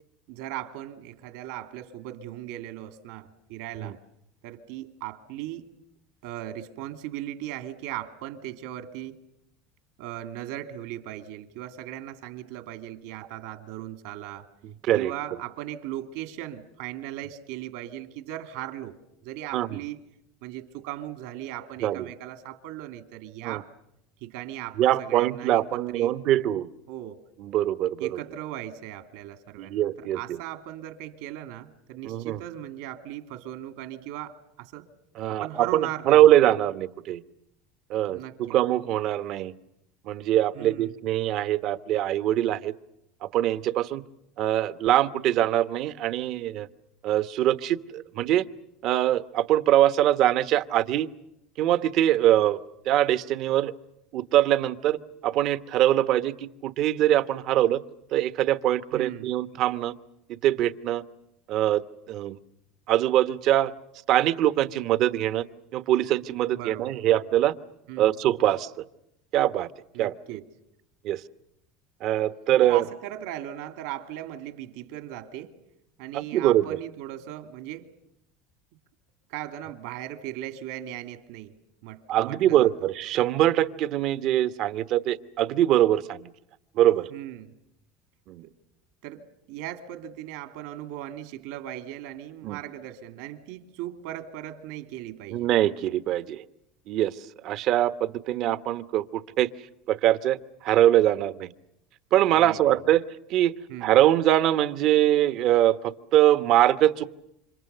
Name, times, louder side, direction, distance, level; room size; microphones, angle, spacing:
voice 1, 0.3-4.0 4.4-5.7 6.2-9.2 10.0-14.5 14.9-19.0 19.2-20.0 20.4-23.7 24.2-26.2 26.9-27.2 28.0-34.9 35.3-36.3 38.1-38.6 40.5-40.9 58.9-59.3 66.5-67.2 67.9-68.1 69.9-70.4 72.6-75.5 76.0-77.9 79.3-81.5 81.8-82.7 87.1-87.5 88.4-88.5 89.0-95.5 102.3-102.8 103.7-104.0, right 13 dB, 75° right, 2.4 m, -38 dB
voice 2, 24.8-26.7 27.4-28.1 29.6-30.4 32.0-32.4 35.2-37.2 37.9-39.5 40.1-42.7 43.2-44.0 44.4-46.7 47.0-48.5 48.8-51.1 51.6-53.7 54.1-57.8 58.1-59.9 60.4-61.0 61.5-62.4 62.9-63.7 64.1-65.4 65.7-67.5 68.0-68.7 69.3-69.7 70.0-70.1 71.0-71.2 72.0-72.8 76.1-76.8 82.1-86.3 86.8-87.1 88.3-88.4 92.4-92.6 95.3-96.4 96.9-97.1 97.4-99.5 99.9-100.4 100.6-101.5 102.1-103.0 103.3-103.5 103.8-107.1, right 13 dB, 60° right, 1.1 m, -23 dB
29.5 x 26.0 x 6.8 m
supercardioid pair, 95°, 0 cm